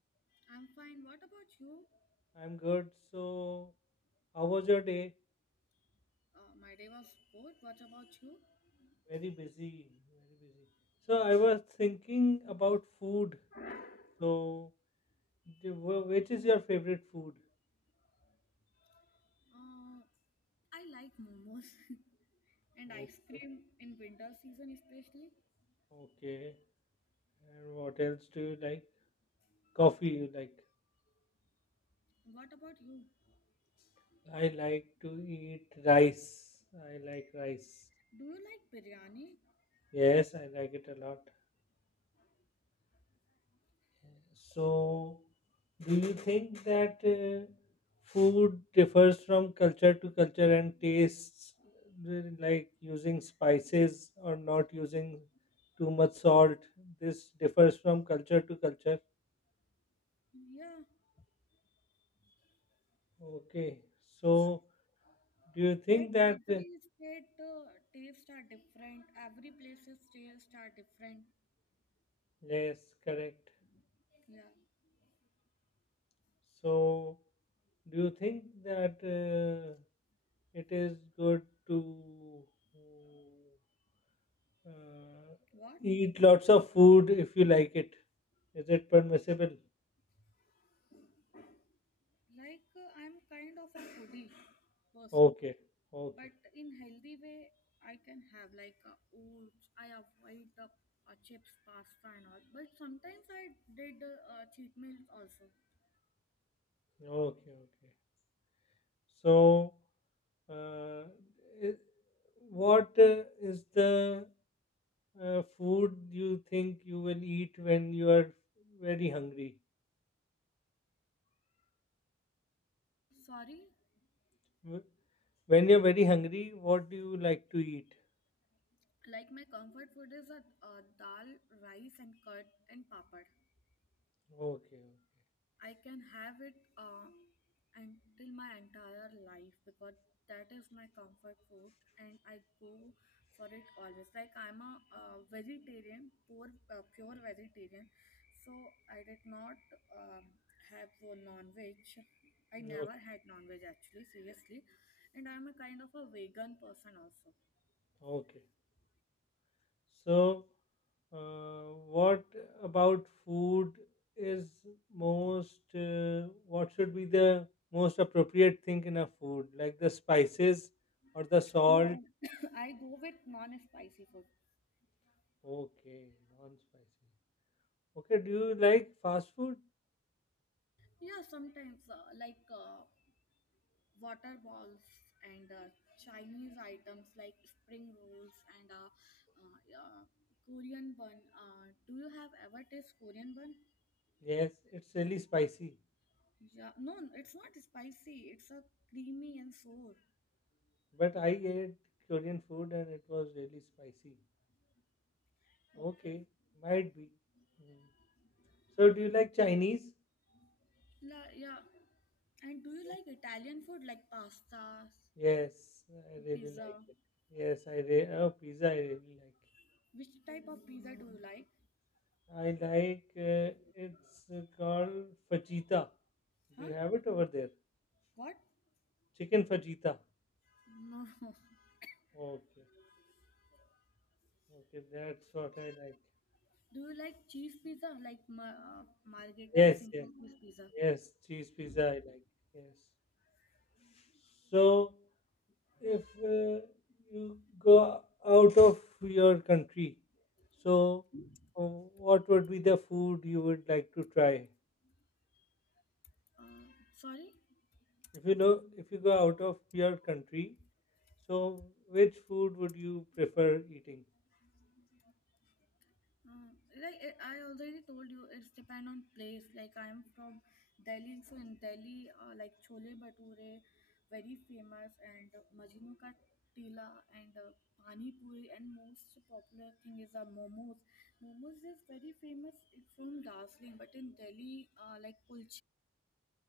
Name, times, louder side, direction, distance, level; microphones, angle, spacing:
voice 1, 0.5-1.9 6.3-8.5 8.8-8.9 13.5-14.1 19.5-20.0 20.7-22.0 22.7-25.3 32.2-33.1 34.0-34.5 37.1-37.5 38.1-39.4 60.3-60.8 64.4-64.5 65.0-65.2 65.4-65.5 65.9-71.3 73.7-73.8 74.3-74.5 85.5-85.8 90.9-91.6 92.3-94.6 94.9-95.3 96.1-97.5 97.8-99.5 99.8-100.7 101.1-101.4 101.7-105.5 123.1-123.7 129.0-133.2 135.6-137.3 137.7-139.5 139.8-140.0 140.3-141.7 142.0-142.9 143.4-148.1 148.4-149.6 149.9-152.1 152.5-154.8 155.1-157.1 171.7-174.3 181.0-182.9 184.0-184.8 185.2-185.7 186.0-187.3 187.7-190.1 190.5-193.6 196.4-198.7 198.9-200.0 205.7-206.2 206.8-206.9 210.3-210.5 211.0-211.8 212.4-214.9 216.2-216.9 219.5-219.6 219.9-221.4 223.4-224.1 225.5-225.6 226.6-226.8 228.2-228.4 230.7-231.9 232.7-233.0 235.5-235.8 236.7-240.7 241.6-242.2 243.8-243.9 245.8-246.3 249.4-249.5 251.1-251.5 256.4-257.3 259.1-259.4 260.0-260.1 264.8-264.9 266.2-270.4 270.8-273.6 274.1-276.2 276.6-279.0 279.3-285.6, left 2 dB, 45° left, 3.1 m, -50 dB
voice 2, 2.4-3.7 4.4-5.1 9.1-9.8 11.1-13.4 14.2-14.7 15.6-17.3 26.2-26.5 27.6-28.8 29.8-30.5 34.3-36.4 36.7-37.7 39.9-41.2 44.4-45.2 45.8-47.5 48.1-51.5 52.0-55.2 55.8-56.6 56.8-59.0 63.2-63.7 64.2-64.6 65.6-66.6 72.4-72.8 73.1-73.3 76.6-77.1 77.9-79.8 80.5-81.4 81.7-82.4 84.7-85.3 85.8-87.9 88.6-89.6 95.1-95.5 95.9-96.1 107.0-107.5 109.2-109.7 110.5-111.1 111.5-111.8 112.5-114.3 115.2-118.3 118.8-119.5 124.6-124.8 125.5-127.8 134.4-134.6 152.7-152.9 158.0-158.2 160.1-160.4 161.1-163.7 164.2-167.5 167.7-170.7 171.2-172.0 175.5-176.0 178.1-179.6 194.3-194.5 194.9-195.7 201.0-201.7 202.1-203.5 203.8-203.9 205.8-206.2 206.6-207.1 208.8-209.9 215.2-215.5 215.9-216.4 217.3-219.0 222.3-223.9 224.3-225.9 226.6-227.5 229.2-230.0 232.2-232.4 234.7-235.9 239.5-240.0 240.7-241.0 241.3-242.0 244.5-244.9 245.8-246.7 247.1-249.9 250.6-251.0 251.6-254.5 258.2-260.5 261.3-264.0, left 3 dB, 30° left, 0.4 m, -30 dB
head